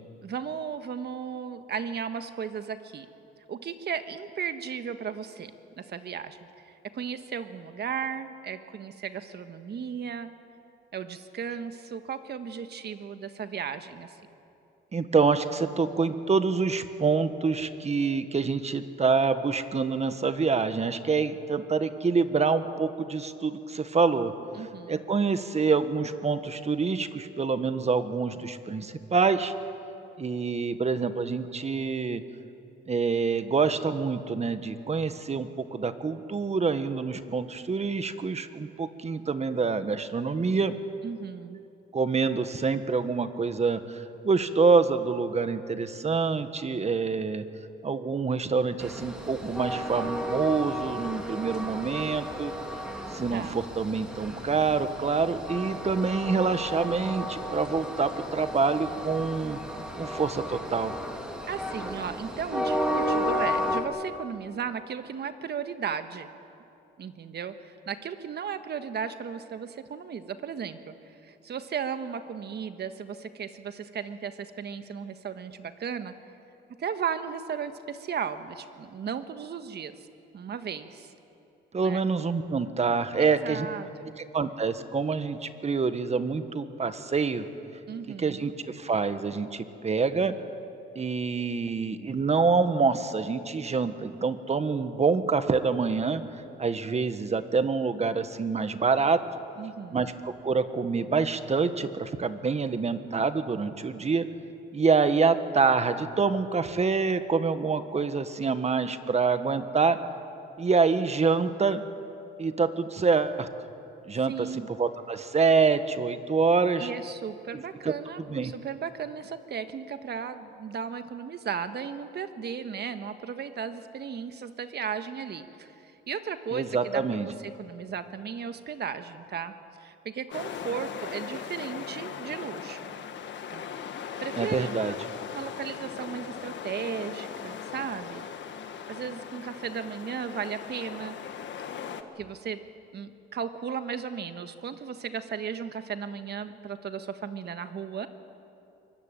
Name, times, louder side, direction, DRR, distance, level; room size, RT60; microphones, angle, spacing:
voice 1, 0.2-3.1 3.5-5.5 5.8-6.4 6.6-10.3 10.9-14.2 24.6-25.0 41.0-41.6 53.3-53.6 61.5-66.3 67.0-76.2 76.8-79.9 80.3-81.1 81.8-82.0 83.2-84.1 87.9-88.4 99.6-100.1 114.2-114.7 116.8-132.9 133.5-133.6 134.2-135.0 135.3-138.2 138.9-141.1 142.2-142.6 142.9-148.1, right 7 dB, 55° right, 9 dB, 1.5 m, -35 dB
voice 2, 14.9-24.3 24.6-29.5 30.2-32.2 32.9-40.8 41.9-47.4 47.8-52.5 53.1-59.6 60.0-60.9 81.7-83.7 84.2-87.4 88.1-90.3 90.9-96.2 96.6-99.3 99.9-104.3 104.7-110.1 110.6-111.8 112.4-113.5 114.1-116.9 117.8-117.9 118.3-118.5 126.5-127.3 134.4-134.9, right 4 dB, 35° right, 11 dB, 1.5 m, -26 dB
Train, 48.8-63.8, equal, 5° right, 3.4 m, -33 dB
sound 1, 130.3-142.0, left 7 dB, 65° left, 1.6 m, -39 dB
23.5 x 21.5 x 9.1 m, 2.7 s
cardioid pair, 90°, 20 cm